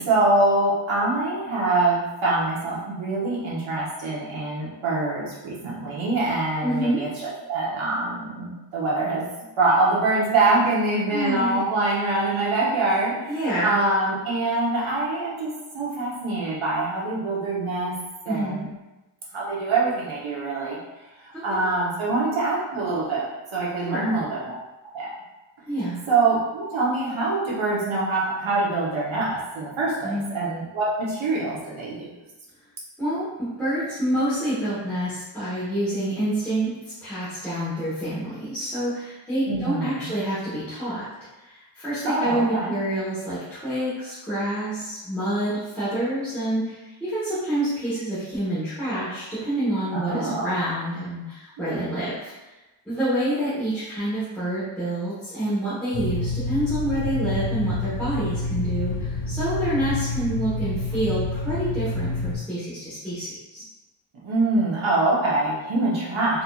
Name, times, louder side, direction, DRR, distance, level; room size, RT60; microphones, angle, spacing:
voice 1, 0.1-7.1 7.5-9.3 9.6-17.9 18.2-18.7 19.3-20.8 21.2-23.3 23.5-24.5 24.9-25.1 26.1-32.1 39.5-40.1 42.0-42.7 49.9-50.6 51.6-51.8 64.2-66.4, right 2 dB, 80° right, -6 dB, 1.0 m, -24 dB
voice 2, 6.6-7.0 11.1-11.6 13.3-13.8 18.3-18.7 21.5-21.7 23.8-24.0 25.7-26.0 30.0-30.3 33.0-36.7 37.0-41.0 41.4-46.7 47.0-52.3 52.9-63.6, right 1 dB, 5° left, -14 dB, 1.1 m, -27 dB
sound 1, 55.9-62.3, left 2 dB, 70° left, 0.8 m, -28 dB
4.2 x 2.8 x 2.4 m, 1.1 s
wide cardioid pair, 160°, 47 cm